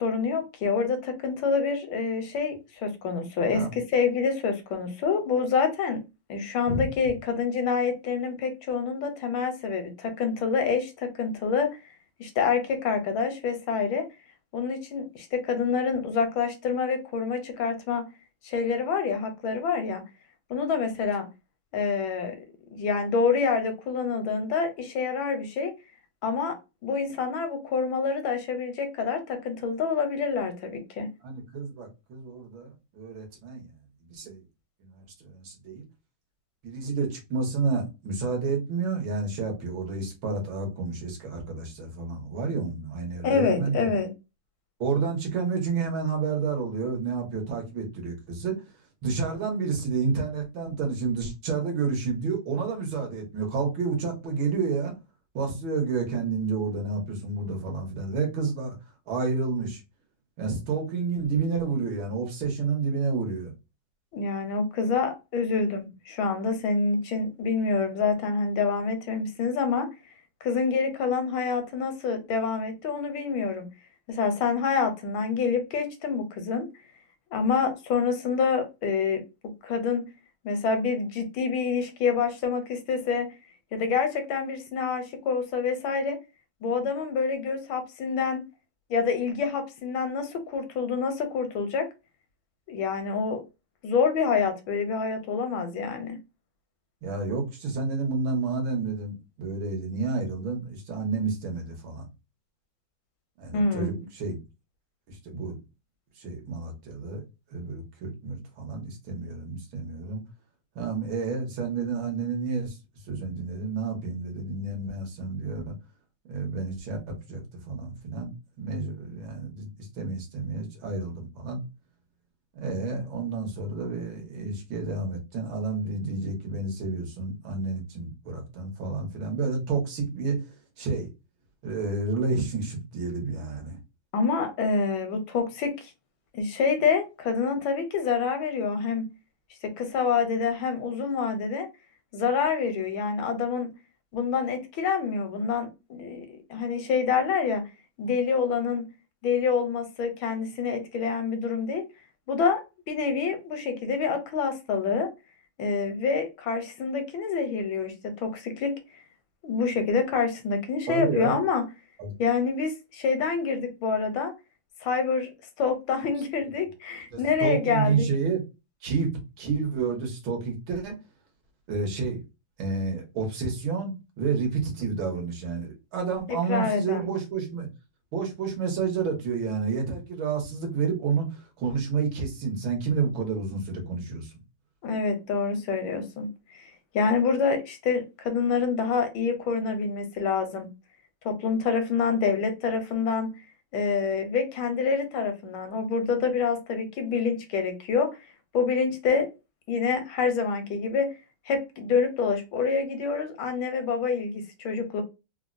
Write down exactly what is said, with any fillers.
sorunu yok ki. Orada takıntılı bir, eee, şey söz konusu, Hı. eski sevgili söz konusu. Bu zaten, eee, şu andaki kadın cinayetlerinin pek çoğunun da temel sebebi takıntılı eş, takıntılı, işte, erkek arkadaş vesaire. Bunun için, işte, kadınların uzaklaştırma ve koruma çıkartma şeyleri var ya, hakları var ya, bunu da mesela, eee, yani, doğru yerde kullanıldığında işe yarar bir şey ama bu insanlar bu korumaları da aşabilecek kadar takıntılı da olabilirler tabii ki. Hani kız bak kız orada öğretmen yani lise, üniversite öğrencisi değil. Birisiyle çıkmasına müsaade etmiyor. Yani şey yapıyor orada istihbarat ağı kurmuş eski arkadaşlar falan var ya onun aynı yerde Evet, öğretmen ya. evet. Oradan çıkamıyor çünkü hemen haberdar oluyor. Ne yapıyor? Takip ettiriyor kızı. Dışarıdan birisiyle internetten tanışayım, dışarıda görüşeyim diyor. Ona da müsaade etmiyor. Kalkıyor uçakla geliyor ya. Basıyor göğe kendince orada ne yapıyorsun burada falan filan. Ve kız da ayrılmış. Yani stalking'in dibine vuruyor yani. Obsession'ın dibine vuruyor. Yani o kıza üzüldüm şu anda senin için. Bilmiyorum zaten hani devam etmemişsiniz ama kızın geri kalan hayatı nasıl devam etti onu bilmiyorum. Mesela sen hayatından gelip geçtin bu kızın. Ama sonrasında e, bu kadın mesela bir ciddi bir ilişkiye başlamak istese ya da gerçekten birisine aşık olsa vesaire bu adamın böyle göz hapsinden ya da ilgi hapsinden nasıl kurtuldu, nasıl kurtulacak? Yani o zor bir hayat, böyle bir hayat olamaz yani. Ya yok işte sen dedim bundan madem dedim böyleydi. Niye ayrıldın? İşte annem istemedi falan. Yani Hmm. çocuk şey işte bu şey Malatyalı öbürü Kürt mürt falan istemiyorum istemiyorum. Tamam e sen dedin anneni niye sözünü dinledin ne yapayım dedi dinleyenmezsem diyor. E, ben hiç şey yapacaktı falan filan. Mecbur yani istemeye istemeye ayrıldım falan. E ondan sonra da bir ilişkiye devam ettin. Adam di- diyecek ki beni seviyorsun annen için bıraktın falan filan. Böyle toksik bir şey e, relationship diyelim yani. Ama e, bu toksik şey de kadına tabii ki zarar veriyor. Hem işte kısa vadede hem uzun vadede zarar veriyor. Yani adamın bundan etkilenmiyor. Bundan e, hani şey derler ya deli olanın deli olması kendisini etkileyen bir durum değil. Bu da bir nevi bu şekilde bir akıl hastalığı e, ve karşısındakini zehirliyor işte toksiklik bu şekilde karşısındakini şey Tabii yapıyor ya. ama yani biz şeyden girdik bu arada. Cyber Stalk'tan girdik. İşte Nereye stalking'in geldik? şeyi keep, keyword'ü stalking'de e, şey e, obsesyon ve repetitif davranış yani. Adam Tekrar anlamsız yere eden. boş boş me- boş boş mesajlar atıyor yani. Yeter ki rahatsızlık verip onu konuşmayı kessin. Sen kimle bu kadar uzun süre konuşuyorsun? Evet doğru söylüyorsun. Yani burada işte kadınların daha iyi korunabilmesi lazım. Toplum tarafından, devlet tarafından eee, ve kendileri tarafından. O burada da biraz tabii ki bilinç gerekiyor. Bu bilinç de yine her zamanki gibi hep dönüp dolaşıp oraya gidiyoruz. Anne ve baba ilgisi, çocukluk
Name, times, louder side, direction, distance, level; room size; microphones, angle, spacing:
voice 1, 0.0-3.7 3.9-6.0 6.3-11.8 12.2-14.0 14.5-18.0 18.4-20.0 20.5-21.3 21.7-22.3 22.7-25.7 26.2-26.5 26.8-31.1 43.2-44.1 64.1-69.9 70.4-73.7 74.1-76.7 77.3-80.0 80.4-83.3 83.7-86.2 86.6-88.4 88.9-91.9 92.7-93.4 93.8-96.2 103.5-104.1 134.1-135.7 136.3-139.1 139.6-141.7 142.1-143.7 144.1-147.6 148.0-148.8 149.2-151.8 152.3-152.6 152.9-155.1 155.6-158.7 159.4-161.6 162.2-164.3 164.8-165.3 165.6-168.1 176.3-177.1 184.8-190.7 191.2-193.3 193.7-198.1 198.5-199.3 199.7-201.1 201.5-205.0, left 5 dB, 80° left, 1.4 m, -27 dB
voice 2, 31.2-33.7 34.1-34.4 34.8-35.8 36.6-44.0 44.8-48.5 49.0-54.9 55.3-58.7 59.1-59.8 60.4-63.5 97.0-102.0 103.4-104.4 105.1-105.6 106.2-107.2 107.5-110.2 110.7-112.8 113.1-115.7 116.3-118.3 118.6-119.7 120.0-121.6 122.5-130.4 130.8-131.1 131.6-133.8 160.9-161.4 162.0-162.1 166.4-166.5 167.1-168.4 168.8-169.1 169.4-170.9 171.7-172.2 172.6-177.7 178.1-184.3, right 4 dB, 75° right, 1.8 m, -30 dB
3.9 x 2.0 x 2.4 m
omnidirectional pair, 2.2 m